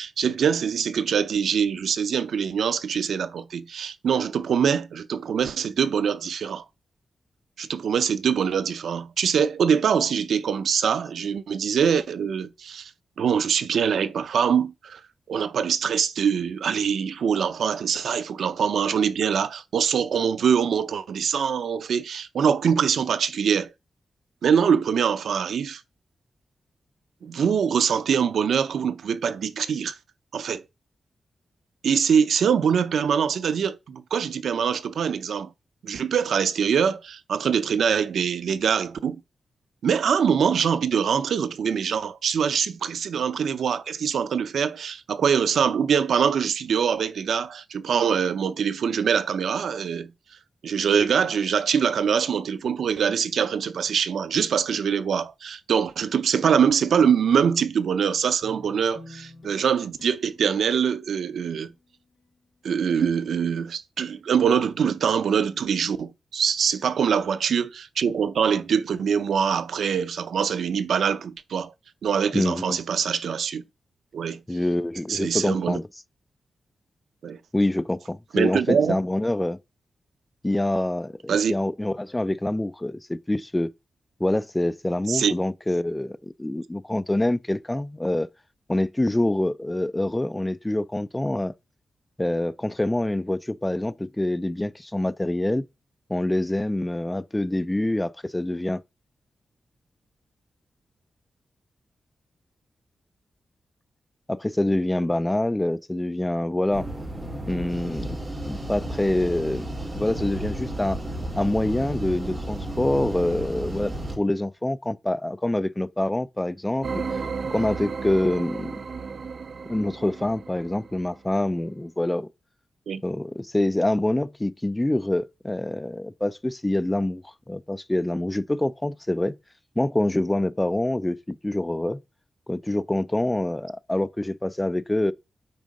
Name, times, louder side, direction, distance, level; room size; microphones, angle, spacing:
voice 1, 0.0-6.6 7.6-12.9 13.2-15.0 15.3-23.7 24.4-25.8 27.2-30.0 30.3-30.6 31.8-35.5 35.8-39.2 39.8-50.1 50.6-61.7 62.6-71.7 72.0-73.6 74.1-74.4 75.1-75.8 77.2-77.4 78.3-79.0 81.3-81.5 85.1-85.3 122.9-123.0, right 7 dB, 90° right, 0.6 m, -24 dB
sound 1, 58.4-63.0, left 2 dB, 65° left, 3.0 m, -51 dB
voice 2, 72.3-72.8 74.5-75.8 77.5-79.6 80.4-83.7 84.2-88.3 88.7-91.5 92.2-95.6 96.1-98.8 104.3-106.9 107.5-108.2 108.5-109.7 109.9-111.0 111.4-117.0 117.5-118.8 119.7-122.3 123.0-129.3 129.8-132.0 132.5-135.1, left 1 dB, 10° left, 0.4 m, -26 dB
sound 2, 106.7-114.2, right 1 dB, 30° right, 2.3 m, -33 dB
Movie Theater, 116.8-121.1, right 5 dB, 55° right, 0.7 m, -34 dB
8.6 x 3.6 x 5.2 m
wide cardioid pair, 140°, 0 cm